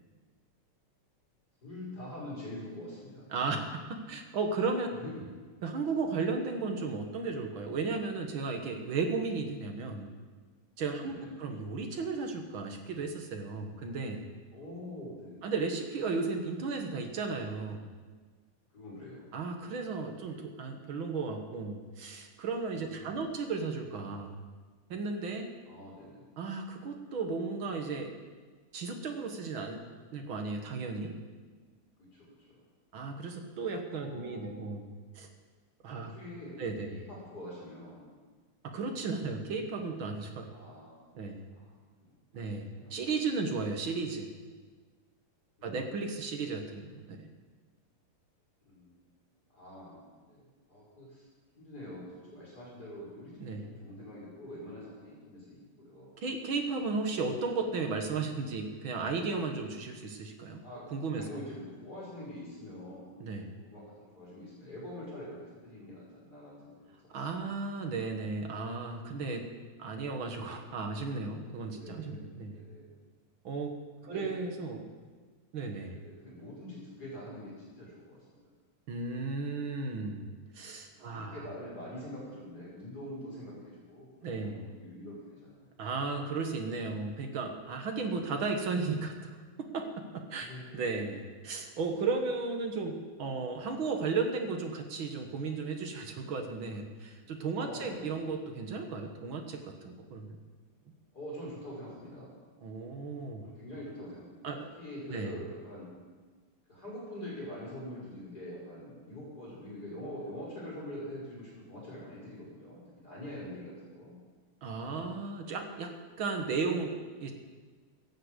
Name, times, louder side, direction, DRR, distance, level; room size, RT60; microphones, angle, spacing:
voice 1, 1.6-3.2 5.0-5.2 11.0-11.4 14.5-15.4 18.7-19.3 22.8-23.3 25.7-26.3 32.0-32.6 34.0-34.6 36.0-38.1 39.1-39.5 40.5-41.1 41.6-41.7 42.0-42.9 45.6-45.9 48.6-48.9 49.5-50.4 50.7-51.3 51.5-53.3 53.6-56.2 60.6-63.2 63.6-66.9 67.3-67.6 71.6-72.2 72.5-72.9 74.0-74.4 75.9-78.4 80.9-85.7 88.1-88.4 90.4-90.8 97.6-98.2 101.1-102.3 103.4-105.9 106.7-114.1 114.9-115.0, left 1 dB, 30° left, -6 dB, 6.3 m, -45 dB
voice 2, 3.3-4.9 5.6-10.1 10.8-11.1 11.4-14.3 15.4-17.9 19.3-24.4 24.9-25.5 26.4-28.1 28.7-29.8 30.1-31.2 32.9-35.3 35.8-36.1 36.6-37.0 38.6-40.5 41.1-41.5 42.3-44.3 45.6-47.3 53.4-53.7 56.2-60.6 60.9-61.3 63.2-63.5 67.1-69.4 69.8-72.6 73.4-73.8 74.0-74.8 75.5-76.0 78.9-81.4 84.2-84.7 85.8-89.3 89.7-89.8 90.1-100.4 102.6-103.5 104.4-104.7 105.1-105.4 114.6-117.3, right 4 dB, 50° right, 4 dB, 1.6 m, -35 dB
15.0 x 9.6 x 8.1 m, 1.4 s
omnidirectional pair, 3.6 m